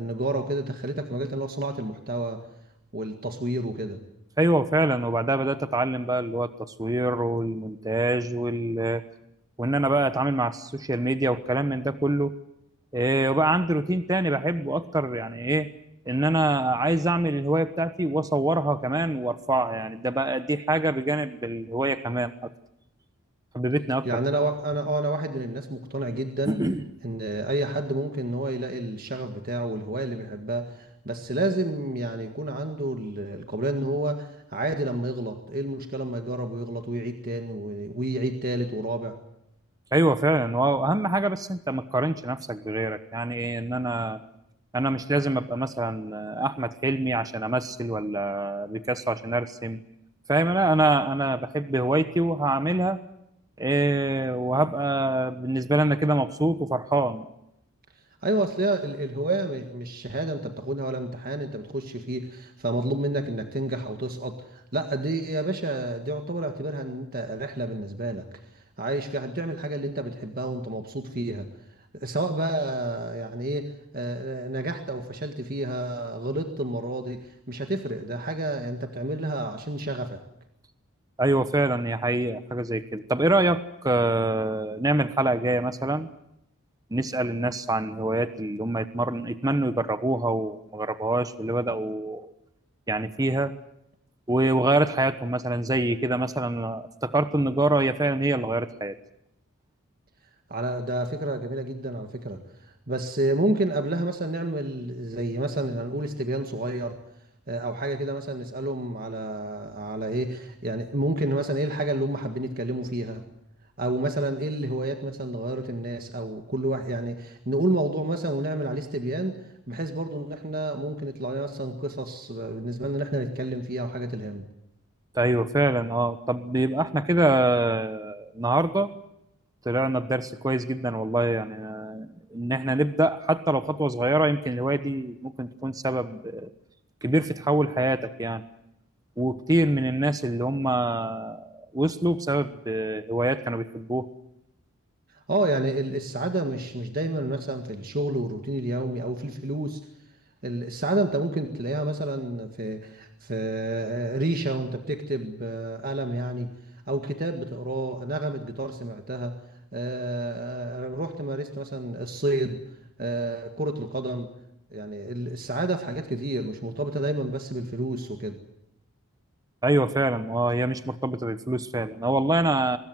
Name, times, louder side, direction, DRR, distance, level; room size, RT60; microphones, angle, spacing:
voice 1, 0.0-2.4 2.9-4.0 24.0-26.6 27.0-39.1 58.2-68.3 68.5-71.5 71.9-80.2 100.5-102.4 102.9-107.0 107.5-113.2 113.8-119.4 119.7-124.5 145.1-149.8 150.4-156.5 156.9-159.3 159.7-162.6 163.0-164.3 164.7-168.3, right 1 dB, 40° right, 5 dB, 1.8 m, -29 dB
voice 2, 4.4-6.5 6.8-9.0 9.6-12.3 12.9-15.7 16.1-22.5 23.5-24.1 26.5-26.8 39.9-44.2 44.7-49.8 50.3-53.0 53.6-57.2 81.2-86.1 86.9-92.3 92.9-93.5 94.3-99.0 125.1-128.9 129.6-136.5 137.0-138.4 139.2-144.1 169.6-172.8, right 1 dB, 15° right, 11 dB, 1.0 m, -25 dB
24.5 x 21.0 x 7.9 m, 0.79 s
head